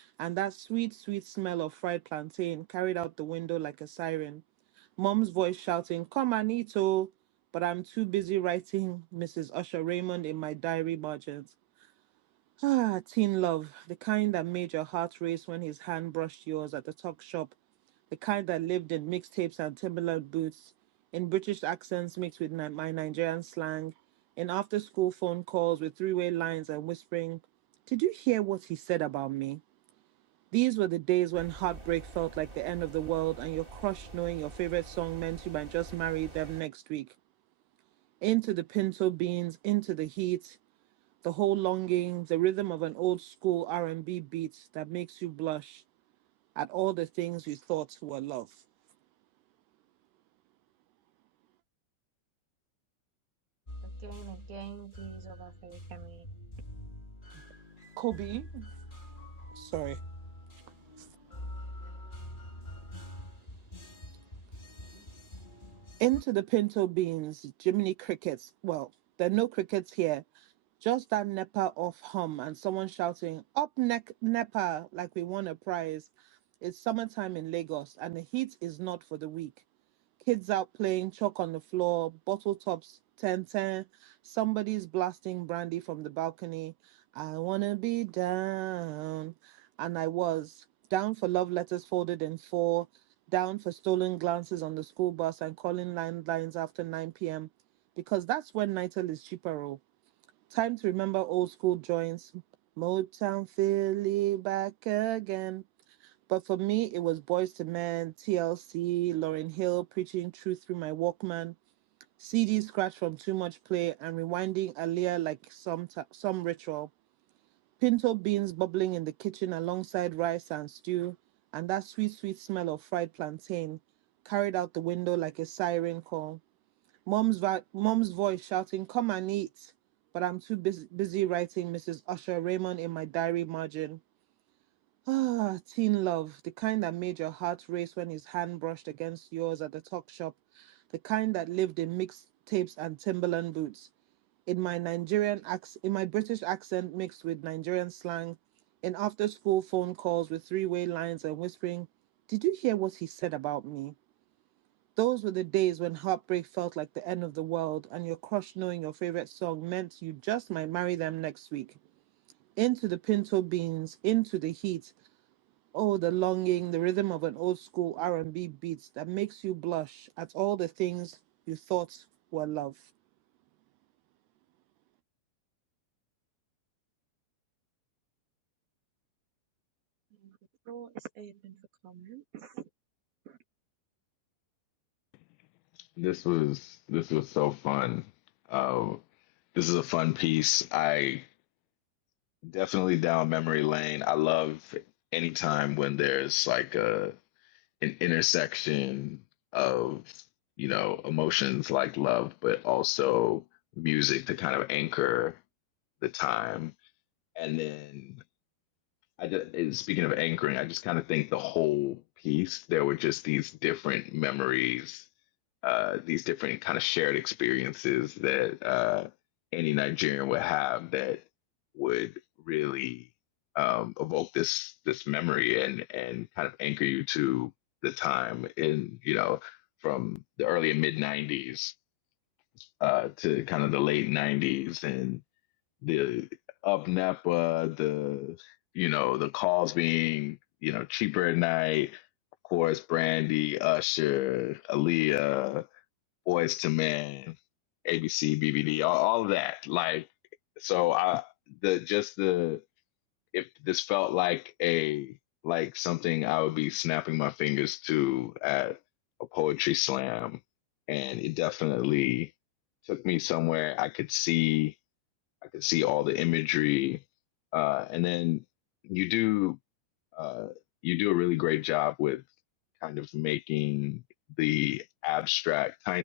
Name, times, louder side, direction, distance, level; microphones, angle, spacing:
voice 1, 0.0-4.4 4.8-7.1 7.5-11.5 12.6-17.5 18.2-20.7 21.1-23.9 24.4-27.4 27.9-29.6 30.5-37.1 38.2-40.6 41.2-45.8 46.6-48.6 58.0-58.7 59.6-60.0 66.0-68.9 69.2-70.5 70.8-76.0 76.6-79.5 80.3-90.6 90.9-92.9 93.3-97.5 98.0-99.8 100.5-102.4 102.8-105.6 106.0-111.6 112.2-116.9 117.8-121.2 121.5-123.8 124.3-126.4 127.1-129.7 130.1-134.0 135.1-140.8 141.0-143.9 144.5-148.4 148.8-151.9 152.3-153.9 155.0-161.7 162.6-164.9 165.7-171.2 171.5-172.0 172.3-172.7, right 16 dB, 80° right, 2.5 m, -31 dB
sound 1, 31.3-36.6, right 2 dB, 20° right, 1.3 m, -47 dB
sound 2, 53.7-66.2, left 1 dB, 15° left, 2.4 m, -45 dB
voice 2, 53.8-56.3 180.2-180.4 180.7-182.7 183.3-183.4, right 8 dB, 60° right, 4.3 m, -46 dB
voice 3, 186.0-188.1 188.5-189.0 189.6-191.3 192.4-194.8 195.1-197.2 197.8-199.2 199.5-200.2 200.6-203.4 203.8-205.4 206.0-206.7 207.4-208.2 209.2-215.0 215.6-219.1 219.5-221.2 221.8-222.1 222.5-223.1 223.6-227.5 227.8-229.6 229.8-231.7 232.8-235.2 235.8-236.3 236.6-242.0 242.5-245.7 246.3-247.4 247.9-250.1 250.6-251.3 251.6-252.6 253.3-255.2 255.4-258.8 259.3-260.4 260.9-262.3 262.9-264.7 265.5-267.0 267.5-268.4 268.8-269.6 270.1-270.5 270.8-272.2 272.8-274.0 274.4-276.0, left 20 dB, 85° left, 2.9 m, -28 dB
omnidirectional pair, 5.2 m